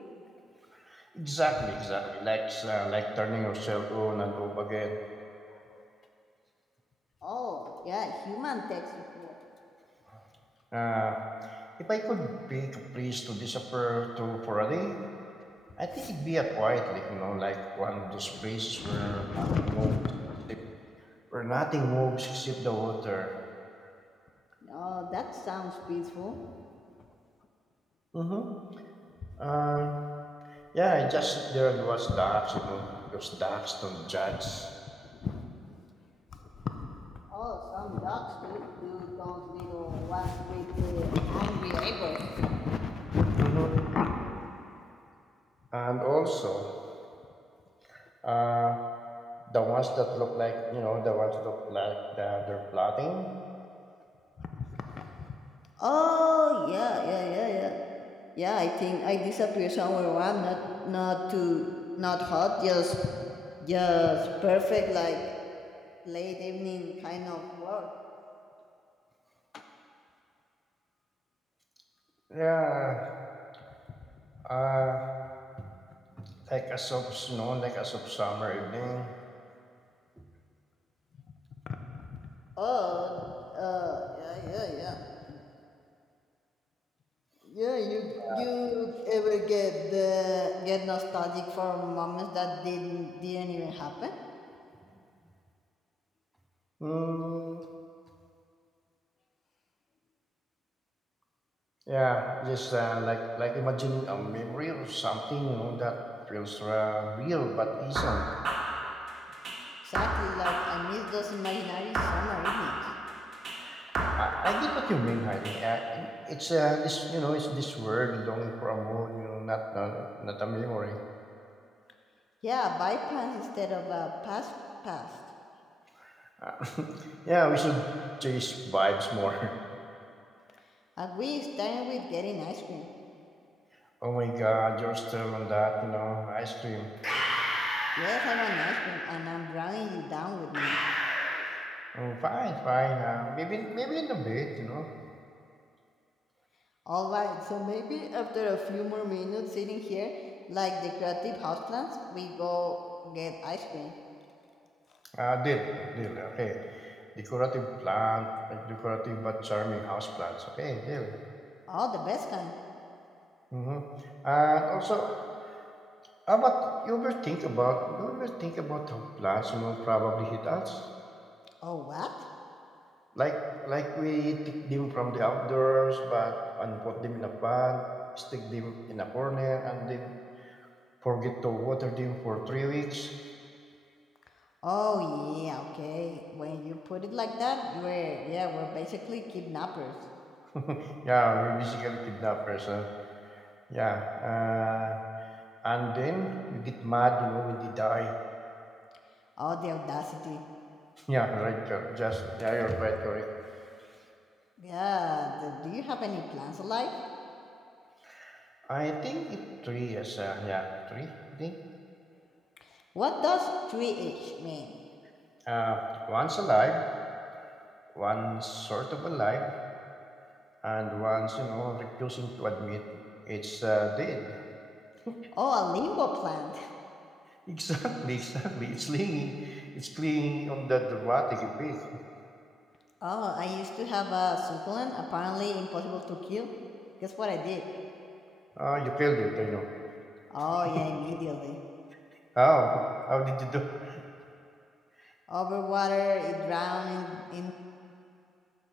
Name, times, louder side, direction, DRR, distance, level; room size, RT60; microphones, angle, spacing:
voice 1, 0.7-5.1 10.1-10.2 10.7-11.6 11.9-15.1 15.8-19.9 21.3-23.4 28.1-28.6 29.4-30.1 30.5-32.9 33.1-34.7 43.4-43.7 45.7-46.8 47.9-49.0 49.5-53.4 72.3-73.1 74.4-75.1 75.6-75.7 76.2-79.1 88.2-88.5 96.8-97.7 101.9-108.3 113.5-113.9 114.2-121.0 126.0-126.1 126.4-129.6 134.0-136.9 141.9-144.9 155.1-161.2 163.5-165.6 166.3-170.9 173.2-180.1 180.4-180.6 181.0-183.2 190.5-193.0 193.3-193.4 193.7-195.3 195.6-198.2 201.1-203.4 208.0-211.6 215.5-217.0 217.9-219.6 220.6-223.0 223.3-224.4 225.1-225.3 227.5-231.9 238.6-239.8 242.4-244.0 245.0-245.1, right 1 dB, 10° right, 3 dB, 0.6 m, -31 dB
voice 2, 5.5-5.8 7.2-9.4 16.0-16.1 18.7-20.5 24.6-26.4 35.1-35.8 36.4-36.9 37.3-44.3 54.4-55.3 55.8-57.8 58.4-61.7 62.0-63.0 63.6-65.2 66.0-67.9 69.5-69.6 74.4-74.5 81.3-81.4 81.7-82.1 82.6-85.4 87.4-94.1 109.8-112.9 122.4-124.5 124.8-125.2 131.0-132.9 138.0-140.8 146.9-150.1 150.5-152.8 153.0-153.9 161.7-162.5 171.6-172.1 184.6-189.9 199.4-200.4 204.6-206.9 212.6-214.7 225.3-226.7 233.0-236.5 237.0-237.6 240.3-241.6 245.3-247.5, left 4 dB, 50° left, 5 dB, 0.4 m, -32 dB
sound 1, 108.0-109.6 109.9-111.6 111.9-113.6 113.9-115.6, right 2 dB, 50° right, 1.4 m, -32 dB
sound 2, 137.0-138.8 140.5-141.4, equal, 25° left, 1.8 m, -30 dB
6.6 x 4.8 x 5.6 m, 2.5 s
cardioid pair, 90°, 0 cm